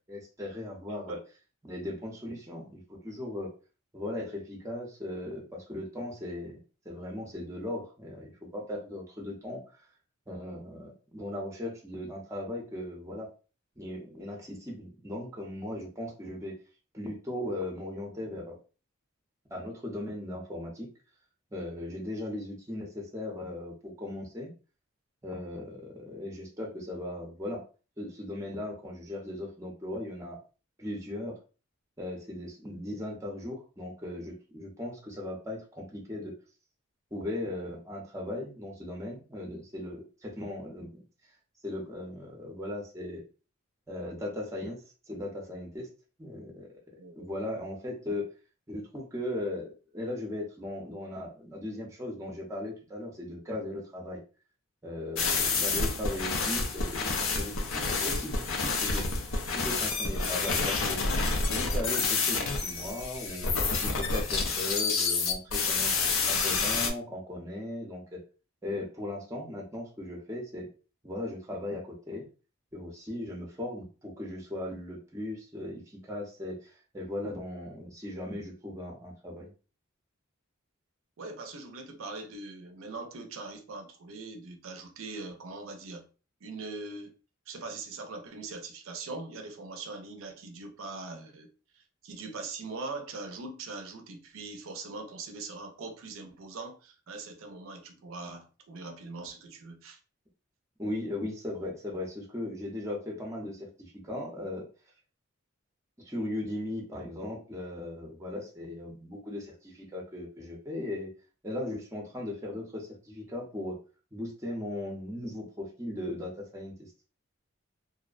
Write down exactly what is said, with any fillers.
espérer avoir, heu, des des bonnes solutions. Il faut toujours, heu, voilà, être efficace, heu, parce que le temps, c'est c'est vraiment c'est de l'or et heu, il faut pas perdre trop de temps, heu, dans la recherche de d'un travail que, voilà, est inaccessible. Donc heu, moi, je pense que je vais plutôt, heu, m'orienter vers un autre domaine d'informatique. Heu, j'ai déjà les outils nécessaires, heu, pour commencer. Heu et j'espère que ça va voilà, ce ce domaine-là, quand je cherche des offres d'emploi, il y en a plusieurs, heu, c'est des s dizaines par jour, donc heu, je je pense que ça va pas être compliqué de trouver, heu, un travail dans ce domaine, heu, de c'est le traitement, le c'est le, heu, voilà, c'est, heu, data science, c'est data scientist, heu, voilà, en fait, heu, je trouve que, heu et là, je vais être dans dans la la deuxième chose dont j'ai parlé tout à l'heure, c'est de garder le travail. Heu, garder le travail aussi, c'est c'est aussi difficile que de trouver son premier travail parce que c'est une période de six mois où il faut faire ses preuves, heu, montrer quand même qu'on est bon, qu'on connaît donc heu et pour l'instant, maintenant, ce que je fais, c'est, voilà, je travaille à côté et aussi je me forme pour que je sois le plus, heu, efficace et et voilà, dans si jamais je trouve un un travail. Ouais, parce que je voulais te parler de, maintenant que tu n'arrives pas à en trouver, de t'ajouter, euh, comment on va dire, une, euh, je sais pas si c'est ça qu'on appelle une certification. Il y a des formations en ligne là qui durent pas, euh, qui durent pas six mois. Tu ajoutes, tu ajoutes, et puis forcément ton C V sera encore plus imposant à un certain moment et tu pourras trouver rapidement ce que tu veux. Oui, heu, oui, c'est vrai, c'est vrai. C'est ce que j'ai déjà fait pas mal de certificats, heu sur Udemy, par exemple, heu, voilà, c'est, heu, beaucoup de certificats que que je fais et et là, je suis en train de faire d'autres certificats pour booster mon nouveau profil de data scientist.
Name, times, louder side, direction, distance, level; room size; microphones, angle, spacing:
voice 1, 0.1-1.2 1.6-3.5 3.9-6.6 6.8-9.6 10.3-13.3 13.8-16.6 16.9-18.6 19.5-20.9 21.5-24.5 25.2-27.6 28.0-30.4 30.8-31.4 32.0-36.4 37.1-41.0 41.6-43.2 43.9-45.9 46.2-46.7 47.1-48.3 48.7-54.2 54.8-59.1 59.5-61.0 61.5-63.5 63.8-65.9 66.2-68.2 68.6-70.7 71.0-72.3 72.7-79.5 100.8-104.6 106.0-111.1 111.4-113.8 114.1-116.9, left 1 dB, 15° right, 0.6 m, -38 dB
voice 2, 0.9-1.2 47.0-47.3 62.3-62.4 81.2-86.1 86.4-87.1 87.5-100.0, right 3 dB, 75° right, 0.4 m, -42 dB
sound 1, 55.2-66.9, left 4 dB, 80° left, 0.5 m, -29 dB
2.6 x 2.0 x 2.4 m
head